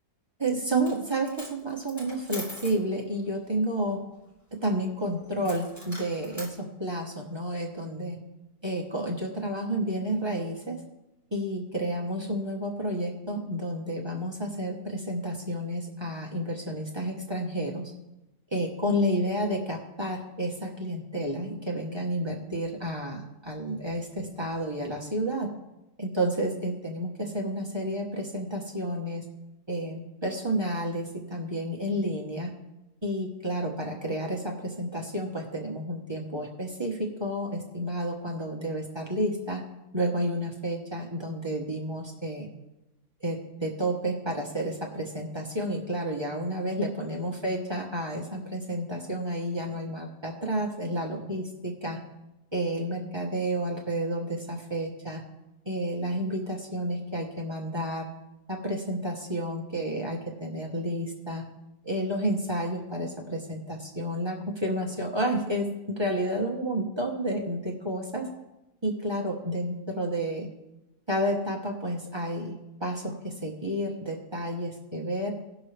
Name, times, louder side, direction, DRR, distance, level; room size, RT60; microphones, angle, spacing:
voice 1, 0.4-4.0 4.6-8.2 8.6-10.8 11.3-17.9 18.5-25.5 26.0-29.2 29.7-32.5 33.0-39.6 39.9-42.5 43.2-52.0 52.5-55.2 55.6-58.1 58.5-61.4 61.8-68.3 68.8-70.5 71.1-75.3, right 1 dB, 20° right, -1 dB, 1.1 m, -31 dB
Coin (dropping), 0.7-1.0 1.3-2.8 5.4-6.5, equal, 10° left, 1.6 m, -42 dB
18.0 x 6.2 x 3.4 m, 0.96 s
omnidirectional pair, 1.7 m